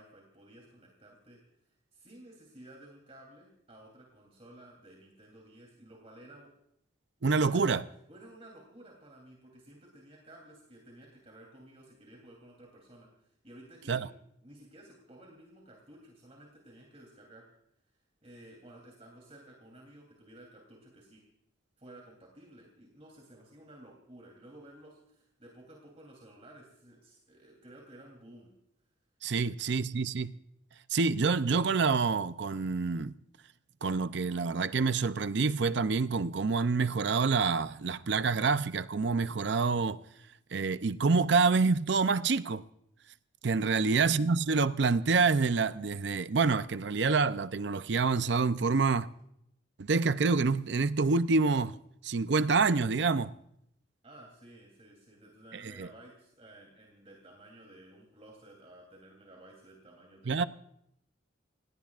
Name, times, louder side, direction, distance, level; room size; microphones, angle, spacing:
voice 1, 0.0-6.5 7.5-7.7 8.1-14.1 14.4-17.5 18.2-21.2 21.8-28.5 54.0-60.4, right 1 dB, 30° right, 3.1 m, -54 dB
voice 2, 7.2-7.8 13.9-14.1 29.2-30.3 30.9-33.1 33.8-40.0 40.5-42.6 43.4-49.1 49.8-51.7 52.0-53.3 55.5-55.9 60.3-60.4, right 4 dB, 60° right, 0.5 m, -27 dB
28.5 x 17.5 x 2.5 m
head